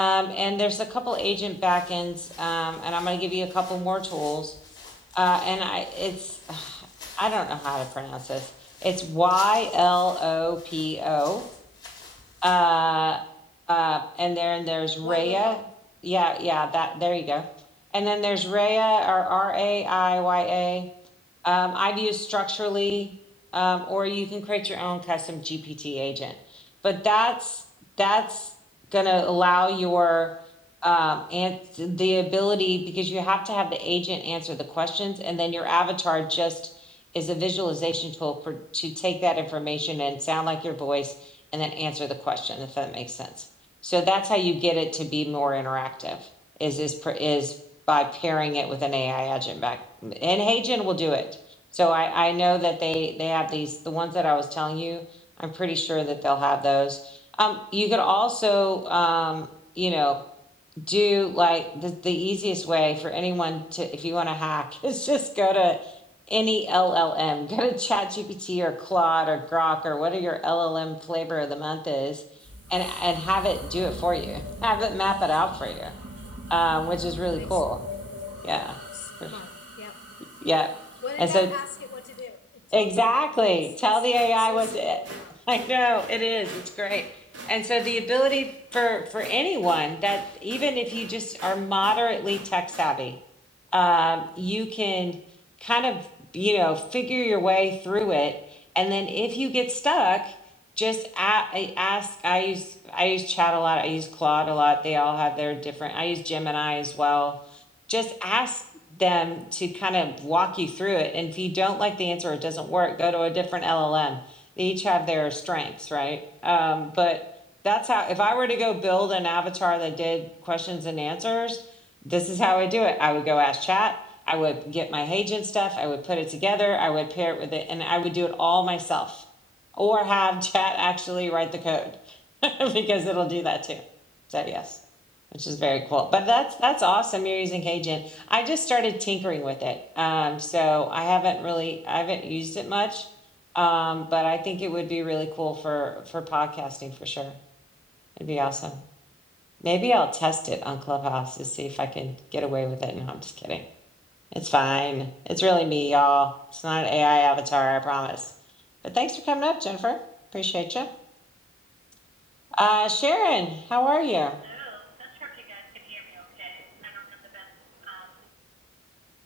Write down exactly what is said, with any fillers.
Um, and there's a couple agent backends, um, and I'm going to give you a couple more tools. Uh, and I, it's, I don't know how to pronounce this. It's Y L O P O. Uh, uh, and then there's Raya. Yeah, yeah, that, there you go. And then there's Raya, or R A I Y A. Um, I've used Structurally, um, or you can create your own custom G P T agent. But that's, that's going to allow your, um, and the ability, because you have to have the agent answer the questions, and then your avatar just is a visualization tool for, to take that information and sound like your voice and then answer the question, if that makes sense. So that's how you get it to be more interactive, is, is, is by pairing it with an A I agent back. And HeyGen will do it. So I, I know that they, they have these, the ones that I was telling you, I'm pretty sure that they'll have those. Um, you could also, um, you know, do like the, the easiest way for anyone to, if you want to hack, is just go to any L L M, go to ChatGPT or Claude or Grok or whatever your L L M flavor of the month is, and, and have it do it for you. Have it map it out for you, um, which is really cool. Yeah. Yep. Yeah. What did and so, ask it what to do? Exactly. Tell the A I what to, I know, it is. It's great. And so the ability for, for anyone that, even if you just are moderately tech savvy, um, you can kind of, you know, figure your way through it. And then if you get stuck, just ask, I use, I use Chat a lot. I use Claude a lot. They all have their different, I use Gemini as well. Just ask them to kind of walk you through it. And if you don't like the answer, it doesn't work, go to a different L L M. They each have their strengths, right? Um, but that's how, if I were to go build an avatar that did questions and answers, this is how I do it. I would go ask Chat. I would get my HeyGen stuff. I would put it together. I would pair it with it, and I would do it all myself, or have Chat actually write the code because it'll do that too. So yes, which is very cool. But that's that's awesome. You're using HeyGen. I just started tinkering with it, um, so I haven't really I haven't used it much, um, but I think it would be really cool for for podcasting for sure. It'd be awesome. Maybe I'll test it on Clubhouse to see if I can get away with it. No, I'm just kidding. It's fine. It's really me, y'all. It's not an A I avatar, I promise. But thanks for coming up, Jennifer. Appreciate you. Uh, Sharon, how are you?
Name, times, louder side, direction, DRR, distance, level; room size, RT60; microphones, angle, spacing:
voice 1, 0.0-4.5 5.1-6.9 7.2-8.5 8.8-11.4 12.4-13.2 13.7-15.6 16.0-17.4 17.9-20.9 21.4-23.1 23.5-27.6 28.0-28.5 28.9-30.3 30.8-43.5 43.8-46.3 46.6-47.5 47.9-51.3 51.7-55.0 55.4-59.5 59.8-60.2 60.9-65.9 66.3-72.2 72.7-75.9 76.5-77.8 78.4-78.8 79.2-79.3 80.4-80.7 81.2-81.5 82.7-85.0 85.5-87.1 87.5-93.2 93.7-95.2 95.6-96.0 96.3-98.3 98.8-100.3 100.8-107.4 107.9-108.6 108.9-114.2 114.6-117.2 117.6-121.6 122.0-123.9 124.3-129.2 129.8-132.2 132.4-133.8 134.3-134.8 135.3-143.1 143.5-147.3 148.2-148.8 149.6-153.6 154.3-158.2 158.8-160.0 160.3-160.9 162.6-164.4, left 1 dB, 5° left, 6 dB, 0.4 m, -25 dB
sound 1, 0.9-12.8, left 4 dB, 20° left, 0.9 m, -46 dB
voice 2, 15.0-15.6 77.3-77.6 78.9-79.5 79.8-79.9 81.0-82.4 82.7-83.6 84.4-85.3 86.3-86.5, left 5 dB, 60° left, 11 dB, 0.5 m, -36 dB
Whispering Man, 72.4-82.2, left 1 dB, 85° right, 1.5 m, -40 dB
sound 2, 83.9-92.9, right 2 dB, 70° right, 1.0 m, -42 dB
voice 3, 164.2-168.3, right 3 dB, 35° right, 4 dB, 0.9 m, -44 dB
5.6 x 3.9 x 5.5 m, 0.76 s
head